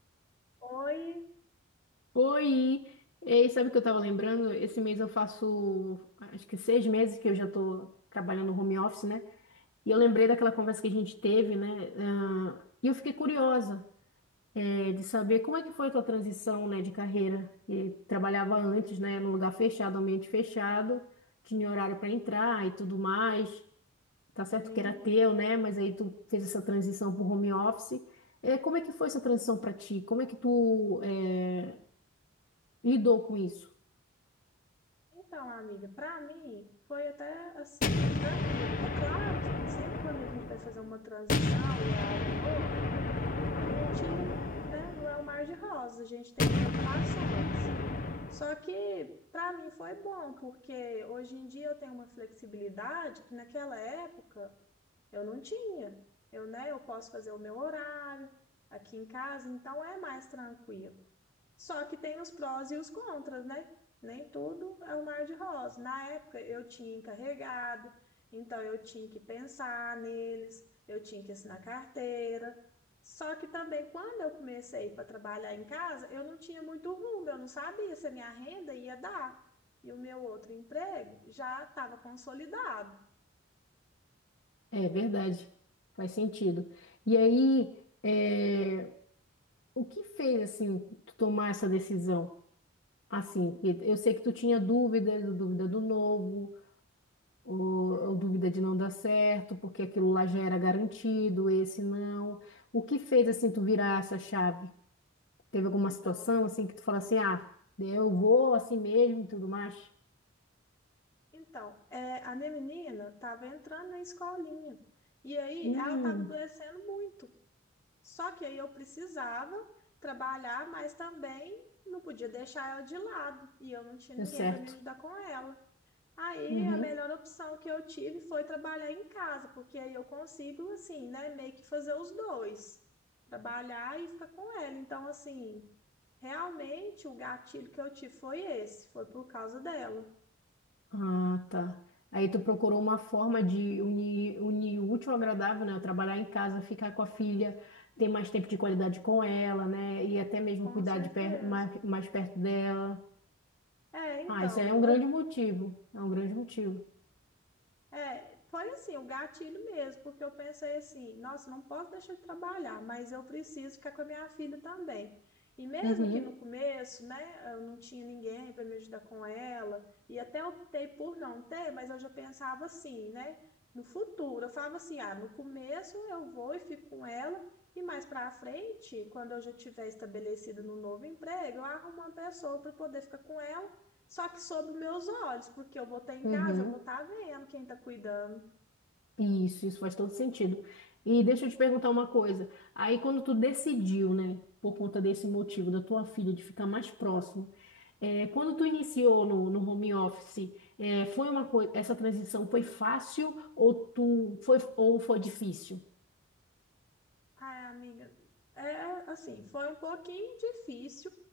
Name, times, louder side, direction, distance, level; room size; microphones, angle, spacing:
voice 1, 0.6-1.3 24.5-25.1 35.1-42.9 43.6-44.4 44.6-47.6 48.3-54.1 54.3-54.5 55.1-56.0 56.3-58.3 58.7-61.0 61.6-63.7 64.0-67.9 68.3-70.6 70.9-72.6 73.1-79.4 79.8-83.0 97.9-98.2 105.8-106.3 111.3-114.8 115.2-117.3 118.0-119.7 120.0-125.6 126.2-132.7 133.3-135.7 136.2-140.1 150.6-151.6 153.9-155.0 157.9-165.1 165.6-169.8 170.1-173.4 173.7-177.4 177.8-183.7 184.1-188.4 207.4-208.3 208.6-211.1, left 2 dB, 15° left, 3.7 m, -41 dB
voice 2, 2.1-2.9 3.2-9.2 9.9-13.9 14.5-21.0 21.5-23.6 24.4-28.1 28.4-31.8 32.8-33.6 84.7-85.4 86.0-87.7 88.0-88.9 89.8-90.9 91.2-92.3 93.1-96.5 97.5-104.7 105.5-107.5 107.8-109.9 115.6-116.3 124.2-124.6 126.5-126.9 140.9-141.8 142.1-153.0 154.3-156.8 165.8-166.3 186.2-186.7 189.2-200.5 200.8-205.8, left 2 dB, 60° left, 1.5 m, -30 dB
sound 1, 37.8-40.8 41.3-45.5 46.4-48.5, left 2 dB, 45° left, 1.1 m, -32 dB
25.0 x 13.0 x 9.8 m
head